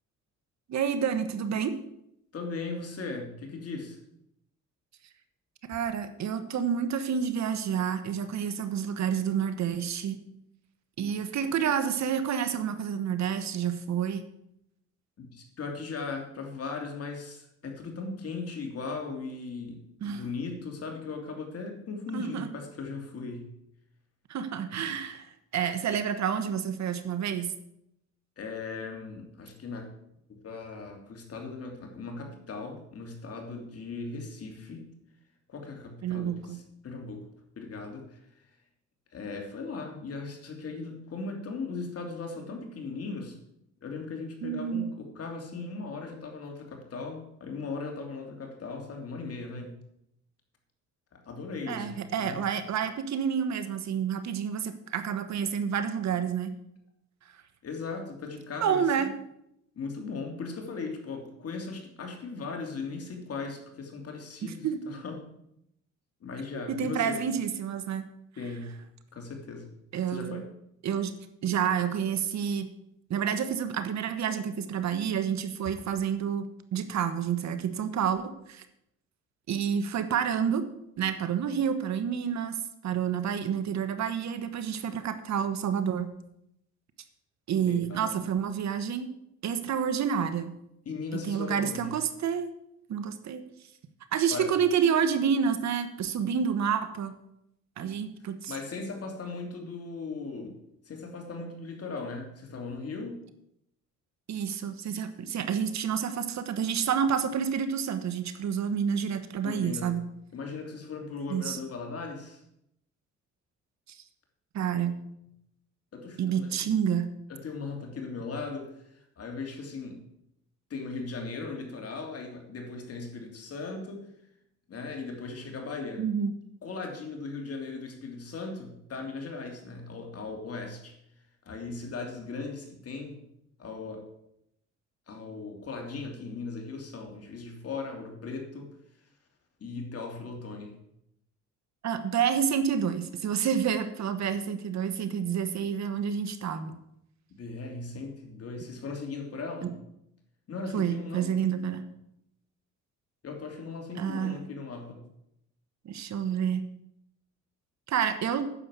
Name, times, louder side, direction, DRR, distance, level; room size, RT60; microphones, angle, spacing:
voice 1, 0.7-1.7 5.7-10.2 11.0-14.2 20.0-20.2 22.1-22.5 24.3-27.5 36.0-36.6 44.4-44.9 51.7-56.5 58.6-59.1 64.4-64.8 66.8-68.1 69.9-70.4 70.8-71.1 71.4-72.7 73.1-78.6 79.5-80.6 81.0-82.6 82.8-86.1 87.5-89.1 89.4-90.5 91.1-92.5 92.9-93.4 94.1-97.1 97.8-98.5 104.3-110.1 111.3-111.6 113.9-114.0 114.5-115.0 116.2-117.1 126.0-126.3 141.8-146.8 149.6-149.7 150.7-151.8 154.0-154.4 155.8-156.6 157.9-158.5, right 7 dB, 65° right, 10 dB, 1.3 m, -29 dB
voice 2, 2.3-4.0 15.2-23.5 28.4-29.9 30.3-34.8 35.5-37.2 37.6-38.5 39.1-43.4 43.8-49.7 51.1-52.5 57.6-59.1 59.7-65.3 66.2-67.2 68.4-68.7 69.1-69.7 70.1-70.4 87.6-88.1 90.8-91.9 94.3-94.5 98.5-100.5 100.8-103.2 109.4-110.0 110.3-112.4 115.9-116.5 117.3-120.0 120.7-124.0 124.7-126.0 126.6-130.9 131.4-133.2 133.6-134.0 135.1-138.7 139.6-140.7 147.4-149.8 150.5-151.3 153.2-155.1, left 4 dB, 50° left, 2 dB, 3.1 m, -38 dB
9.9 x 6.9 x 8.2 m, 0.79 s
cardioid pair, 90°, 30 cm